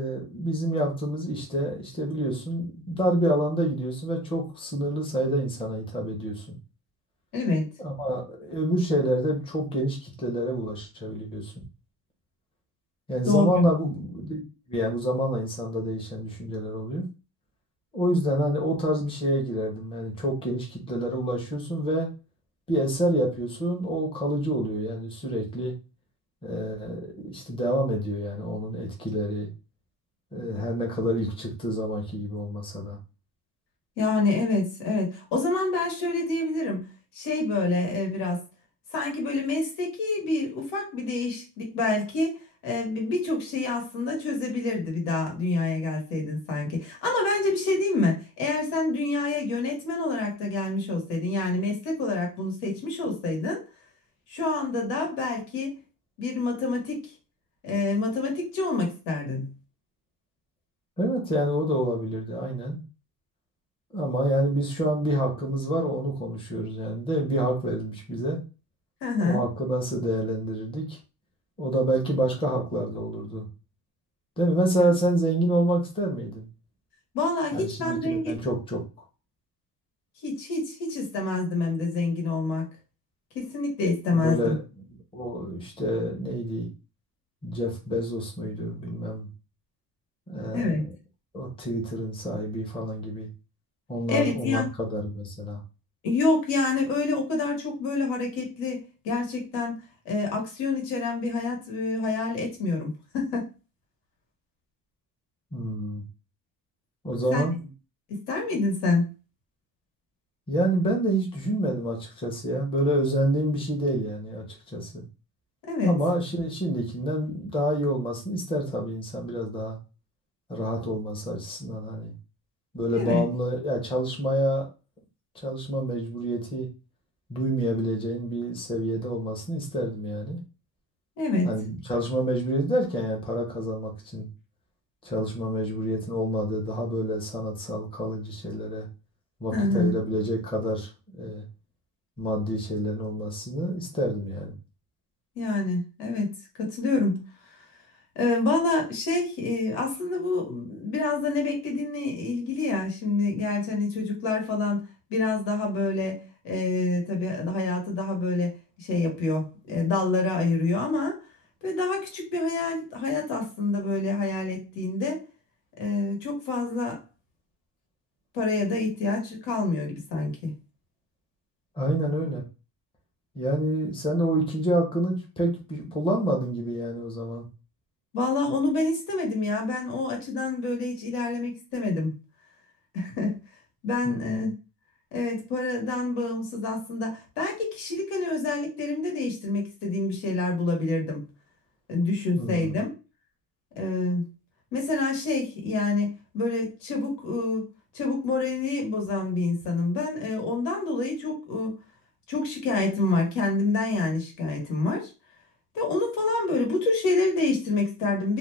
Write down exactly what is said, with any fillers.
Bizim yaptığımız işte işte biliyorsun dar bir alanda gidiyorsun ve çok sınırlı sayıda insana hitap ediyorsun. Evet. Ama öbür şeylerde çok geniş kitlelere ulaşabiliyorsun. Yani Doğru. zamanla bu yani bu zamanla insanda değişen düşünceler oluyor. O yüzden hani o tarz bir şeye girerdim. Yani çok geniş kitlelere ulaşıyorsun ve bir eser yapıyorsun. O kalıcı oluyor. Yani sürekli e, işte devam ediyor yani onun etkileri e, her ne kadar ilk çıktığı zamanki gibi olmasa da. Yani evet, evet. O zaman ben şöyle diyebilirim. Şey böyle e, biraz sanki böyle mesleki bir ufak bir değişiklik belki e, bir- birçok şeyi aslında çözebilirdi bir daha dünyaya gelseydin sanki. Ama bence bir şey diyeyim mi? Eğer sen dünyaya yönetmen olarak da gelmiş olsaydın yani meslek olarak bunu seçmiş olsaydın şu anda da belki bir matematik e, matematikçi olmak isterdin. Evet yani o da olabilirdi aynen. Ama yani biz şu an bir hakkımız var onu konuşuyoruz yani de bir hak verilmiş bize. Hı O hı. hakkı nasıl değerlendirirdik? O da belki başka haklarda olurdu. Değil mi? Mesela sen zengin olmak ister miydin? Vallahi Yani hiç ben şimdikinden zengin çok çok. Hiç hiç hiç istemezdim hem de zengin olmak. Kesinlikle istemezdim. Böyle o işte neydi? Jeff Bezos muydu bilmem. Evet. Ee, o Twitter'ın sahibi falan gibi. Onlar Evet onlar ya kadar mesela. yok yani öyle o kadar çok böyle hareketli gerçekten e, aksiyon içeren bir hayat e, hayal etmiyorum. Hmm. O Sen zaman ister miydin sen? yani ben de hiç düşünmedim açıkçası ya. Böyle özendiğim bir şey değil yani açıkçası. Evet. Ama şimdi, şimdikinden daha iyi olmasını ister tabii insan biraz daha rahat olması açısından hani böyle Evet. bağımlı ya çalışmaya çalışma mecburiyeti duymayabileceğin bir seviyede olmasını isterdim yani. Evet. Hani çalışma mecburiyeti derken yani para kazanmak için çalışma mecburiyetin olmadığı daha böyle sanatsal kalıcı şeylere Hı vakit hı. ayırabilecek kadar e, maddi şeylerin olmasını isterdim yani. Yani evet katılıyorum. E, valla şey e, aslında bu biraz da ne beklediğinle ilgili ya şimdi gerçi hani çocuklar falan biraz daha böyle e, tabii hayatı daha böyle şey yapıyor e, dallara ayırıyor ama böyle daha küçük bir hayal hayat aslında böyle hayal ettiğinde e, çok fazla paraya da ihtiyaç kalmıyor gibi sanki. Aynen öyle. Yani sen de o ikinci hakkını pek bir kullanmadın gibi yani o zaman. Valla onu ben istemedim ya ben o açıdan böyle hiç ilerlemek istemedim. Ben e, Hmm. evet paradan bağımsız aslında belki kişilik hani özelliklerimde değiştirmek istediğim bir şeyler bulabilirdim e, Hmm. düşünseydim. E, Mesela şey yani böyle çabuk e, çabuk moralini bozan bir insanım. Ben e, ondan dolayı çok e, çok şikayetim var. Kendimden yani şikayetim var. Ve onu falan böyle bu tür şeyleri değiştirmek isterdim.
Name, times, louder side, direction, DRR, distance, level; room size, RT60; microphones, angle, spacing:
voice 1, 0.0-6.6 7.8-11.5 13.1-14.4 14.7-17.0 17.9-22.1 22.7-25.7 26.4-29.5 30.3-33.0 61.0-62.8 63.9-68.4 69.2-71.0 71.6-73.5 74.4-76.5 77.5-78.8 84.1-84.6 85.1-86.7 87.4-89.3 90.3-90.7 91.3-93.3 93.9-95.6 105.5-106.0 107.0-107.7 110.5-114.4 114.7-115.0 115.8-119.8 120.5-122.1 122.7-124.7 125.4-126.7 127.3-130.4 131.4-134.3 135.0-138.9 139.4-140.9 141.2-141.4 142.2-144.5 171.8-172.4 173.3-177.4 184.0-184.4 192.4-192.7, right 1 dB, 15° left, 0 dB, 0.6 m, -28 dB
voice 2, 7.3-7.7 13.3-13.7 34.0-36.9 37.1-38.4 38.9-42.3 42.6-53.6 54.3-55.8 56.2-57.0 57.6-59.5 69.0-69.4 77.1-78.4 80.2-82.6 83.3-84.5 90.5-90.8 94.1-94.7 96.0-103.5 107.3-107.4 108.1-109.1 115.7-115.9 122.9-123.2 131.2-131.5 139.5-140.0 145.4-146.3 146.6-147.2 148.1-154.8 155.1-158.5 158.8-161.2 161.6-165.2 165.8-167.0 168.3-170.5 178.1-182.1 182.9-183.3 183.8-184.5 185.1-191.2 191.9-192.9 193.8-194.2 194.7-197.7 197.9-201.7 202.3-205.1 205.7-208.4, left 3 dB, 90° left, 1 dB, 1.2 m, -27 dB
2.4 x 2.1 x 3.1 m, 0.31 s
cardioid pair, 165°, 40 cm